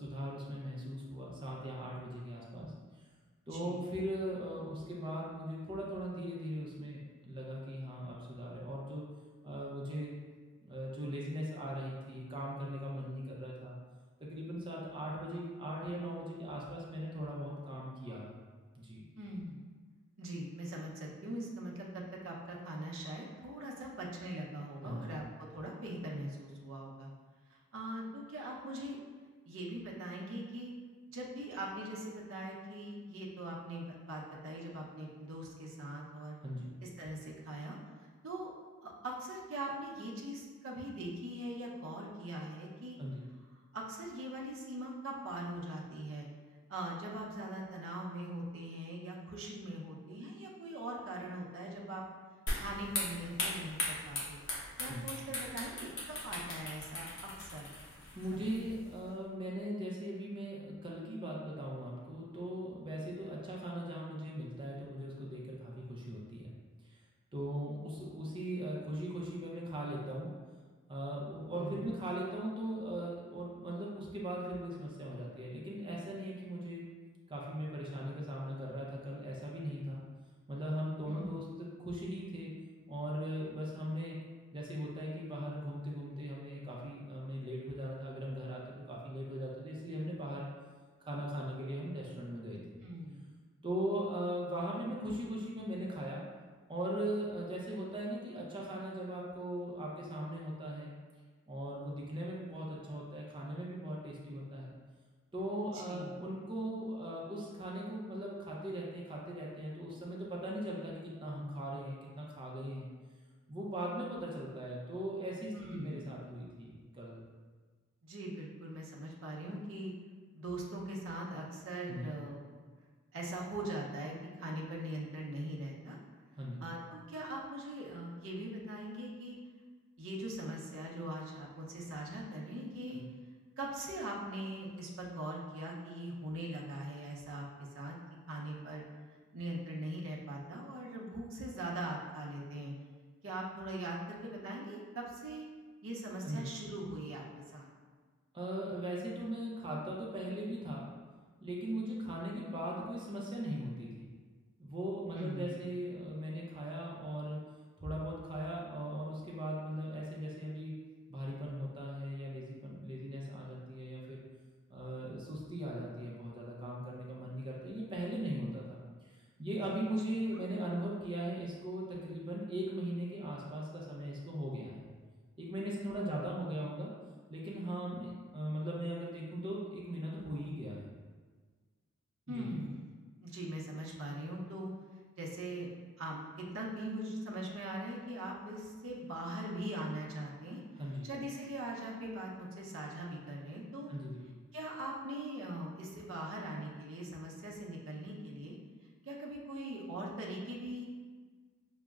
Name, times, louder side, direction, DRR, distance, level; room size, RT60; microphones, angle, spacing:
voice 1, 0.0-2.7 3.5-9.0 9.4-10.1 10.6-13.8 14.2-18.3 18.8-19.0 24.8-25.2 36.4-36.7 43.0-43.2 54.9-55.1 58.1-66.5 66.8-67.0 67.3-70.3 70.9-76.8 77.3-80.0 80.5-82.5 82.9-84.2 84.5-90.5 91.0-92.6 93.6-96.2 96.7-100.9 101.5-104.7 105.3-112.9 113.5-117.2 121.9-122.1 126.4-126.7 132.9-133.1 146.2-146.5 148.3-150.8 151.4-154.1 154.6-157.4 157.8-160.7 161.1-164.2 164.7-174.9 175.4-176.9 177.3-180.9 182.3-182.5 190.8-191.1 193.9-194.3, equal, 25° right, -3 dB, 0.5 m, -39 dB
voice 2, 3.5-3.8 19.2-19.6 20.2-27.1 27.5-29.0 29.5-30.7 31.1-36.4 36.8-38.5 38.8-43.0 43.7-46.3 46.7-52.0 52.6-54.4 54.8-57.7 58.3-58.5 71.6-71.9 81.1-81.3 92.5-93.3 105.7-106.2 115.5-116.1 118.0-119.9 120.3-122.7 123.1-126.0 126.6-129.3 130.0-133.0 133.6-138.0 138.3-138.8 139.3-142.7 143.2-145.5 145.8-147.7 155.1-155.6 170.3-170.4 175.8-176.5 182.3-182.8 183.2-184.7 185.2-185.7 186.0-190.6 191.0-193.9 194.5-198.6 199.0-200.8, right 1 dB, 70° right, -3 dB, 0.6 m, -42 dB
sound 1, 52.5-59.0, left 1 dB, 60° left, 0.8 m, -39 dB
6.0 x 2.0 x 2.3 m, 1.4 s
head